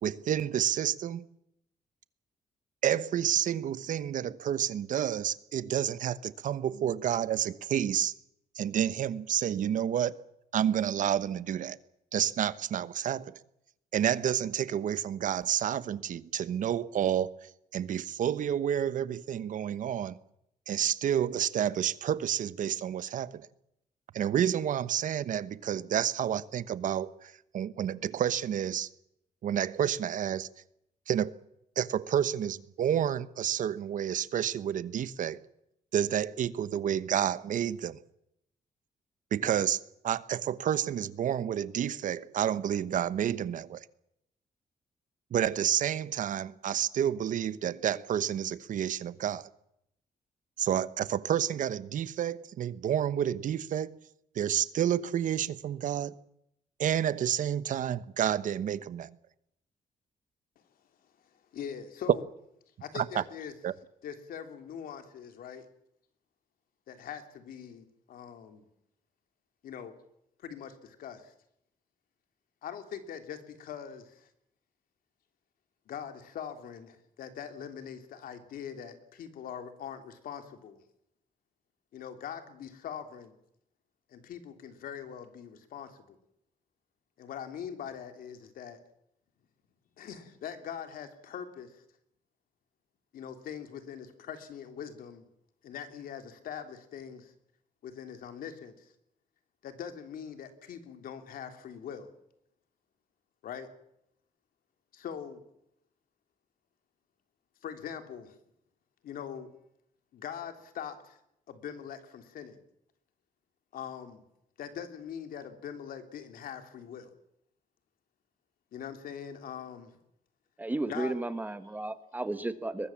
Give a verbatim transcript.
within the system, every single thing that a person does, it doesn't have to come before God as a case and then him say, you know what, I'm going to allow them to do that. That's not, that's not what's happening. And that doesn't take away from God's sovereignty to know all and be fully aware of everything going on and still establish purposes based on what's happening. And the reason why I'm saying that, because that's how I think about when, when the, the question is, when that question I asked, can a, if a person is born a certain way, especially with a defect, does that equal the way God made them? Because I, if a person is born with a defect, I don't believe God made them that way. But at the same time, I still believe that that person is a creation of God. So I, if a person got a defect and they born with a defect, they're still a creation from God. And at the same time, God didn't make them that Yeah, so I think way. that there's there's several nuances, right, that has to be, um, you know, pretty much discussed. I don't think that just because God is sovereign, that that eliminates the idea that people are aren't responsible. You know, God can be sovereign, and people can very well be responsible. And what I mean by that is, is that that God has purposed, you know, things within his prescient wisdom, and that he has established things within his omniscience. That doesn't mean that people don't have free will, right? So, for example, you know, God stopped Abimelech from sinning. Um, that doesn't mean that Abimelech didn't have free will. You know what I'm saying? Um, Hey, you was God, reading my mind, bro. I was just about to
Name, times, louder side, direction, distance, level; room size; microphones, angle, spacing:
voice 1, 0.0-1.2 2.8-8.1 8.6-10.2 10.5-11.8 12.1-13.3 13.9-17.3 17.7-20.2 20.7-23.4 24.1-28.9 29.4-30.5 31.1-31.4 31.8-35.4 35.9-38.0 39.3-43.8 45.3-49.5 50.6-54.0 54.3-56.1 56.8-59.1 62.9-63.2 63.6-63.7, right 10 dB, 65° right, 1.0 m, -30 dB
voice 2, 61.5-62.2 62.8-63.5 64.0-65.6 66.9-68.6 69.6-69.9 70.4-70.7 71.0-71.2 72.6-74.0 75.9-80.8 81.9-83.3 84.1-85.9 87.2-88.8 90.0-91.7 93.1-95.2 95.6-97.2 97.8-98.7 99.6-102.1 103.4-103.7 104.9-105.4 107.6-108.3 109.0-109.5 110.1-111.0 111.5-112.5 113.7-114.2 114.6-117.1 118.7-119.9 120.9-121.1, left 8 dB, 90° left, 3.2 m, -42 dB
voice 3, 120.6-122.9, right 2 dB, 10° right, 1.4 m, -33 dB
22.5 x 20.5 x 7.3 m
cardioid pair, 150°, 14 cm